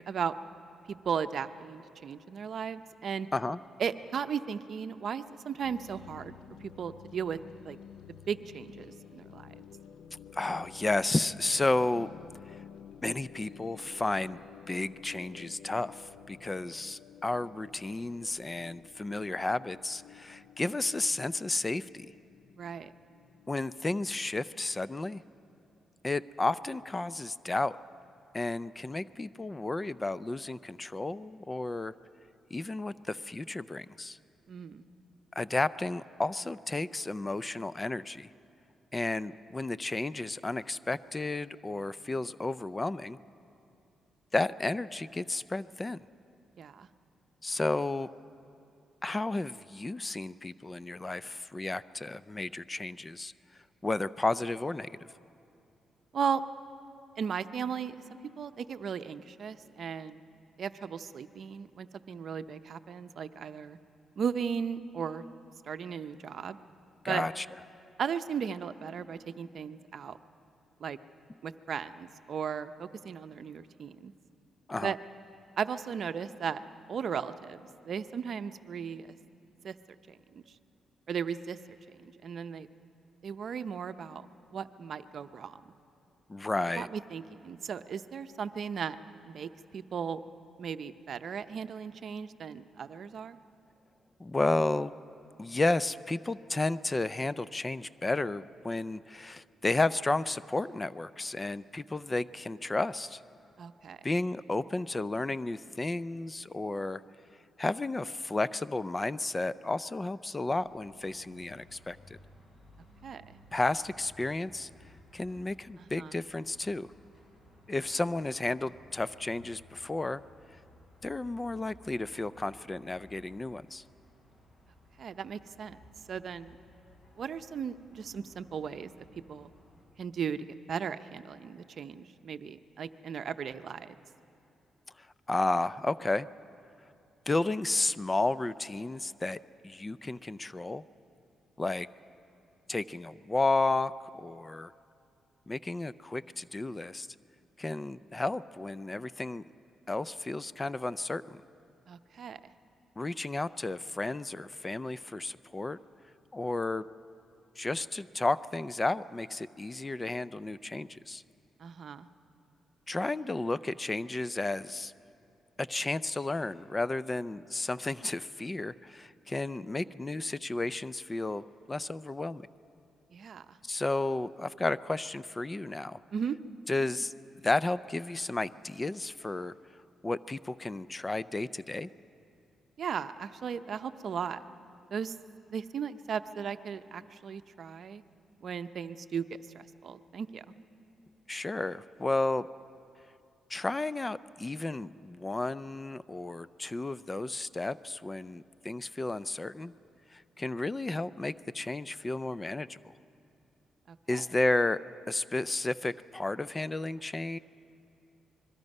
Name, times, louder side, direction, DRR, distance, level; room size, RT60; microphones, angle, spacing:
voice 1, 0.9-3.3 3.8-6.3 6.6-7.4 7.6-7.8 8.3-9.6 22.6-22.9 34.5-34.8 46.6-46.9 56.1-56.4 57.2-57.9 58.4-60.2 60.6-63.8 64.2-65.2 65.7-66.6 67.1-67.2 68.0-70.2 70.8-71.0 71.4-74.1 74.8-75.0 75.6-76.6 76.9-79.1 79.6-79.7 80.1-80.4 81.1-81.6 81.9-82.7 83.2-84.2 84.5-85.6 86.8-89.0 89.3-90.2 90.6-93.4 103.6-104.0 113.0-113.2 115.8-116.1 125.0-125.8 126.1-126.6 127.2-128.9 129.3-129.5 130.0-130.4 130.7-134.0 151.9-152.4 161.6-162.1 173.1-173.6 176.1-176.4 182.8-184.4 184.9-185.1 185.5-188.0 188.4-189.2 189.5-190.4 203.9-204.2, right 7 dB, 60° right, 11 dB, 0.7 m, -36 dB
sound 1, 5.6-23.7, left 8 dB, 85° left, 0.6 m, -52 dB
voice 2, 10.3-12.1 13.0-14.4 14.7-22.1 23.5-25.2 26.0-27.8 28.3-31.9 32.5-34.2 35.4-38.3 38.9-43.2 44.3-46.0 47.4-48.1 49.0-53.3 53.8-55.0 67.0-67.5 74.7-74.9 86.3-86.9 94.2-94.9 95.4-103.2 104.0-107.0 107.6-112.0 113.5-114.7 115.1-116.9 117.7-120.2 121.0-123.8 135.0-136.3 137.3-139.4 139.6-140.8 141.6-141.9 142.7-144.7 145.5-147.1 147.6-149.4 149.9-151.4 153.0-155.8 156.3-156.9 157.6-161.2 162.9-164.9 165.6-172.4 173.6-176.0 176.7-177.1 177.4-179.5 180.0-181.9 191.3-192.5 193.5-199.7 200.1-202.9 204.1-204.8 205.1-207.4, left 2 dB, 25° left, 17 dB, 0.4 m, -32 dB
sound 2, 110.5-129.9, left 1 dB, 45° left, 6.2 m, -59 dB
25.5 x 21.5 x 5.4 m, 2.6 s
cardioid pair, 85°, 0 cm